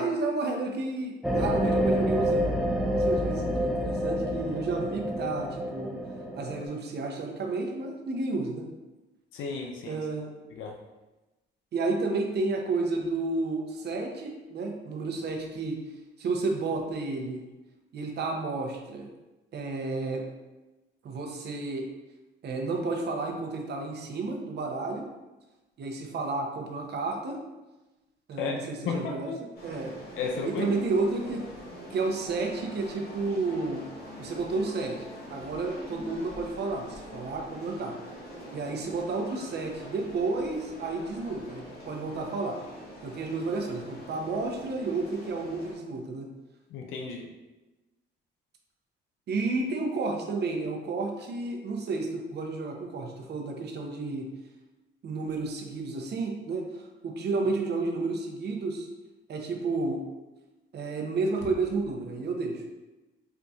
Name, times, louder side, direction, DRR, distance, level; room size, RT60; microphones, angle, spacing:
voice 1, 0.0-2.5 2.9-5.9 6.3-8.7 9.9-10.3 11.7-15.8 16.2-17.4 17.9-19.1 19.5-20.2 21.0-21.9 22.4-25.1 25.8-27.4 28.3-29.3 29.6-29.9 30.4-31.4 31.9-33.8 34.2-38.0 38.5-42.6 43.0-46.3 49.3-54.3 55.0-58.9 59.3-60.0 60.7-62.7, right 3 dB, 55° right, 2 dB, 0.7 m, -31 dB
sound 1, 1.2-6.6, equal, ahead, 0.5 m, -28 dB
voice 2, 9.3-10.0 10.6-10.7 28.4-29.4 30.2-30.7 46.7-47.3, left 5 dB, 80° left, 2 dB, 0.5 m, -33 dB
sound 2, 29.5-45.7, equal, 50° left, 1.3 m, -44 dB
4.5 x 2.6 x 2.3 m, 1.1 s
cardioid pair, 90°, 20 cm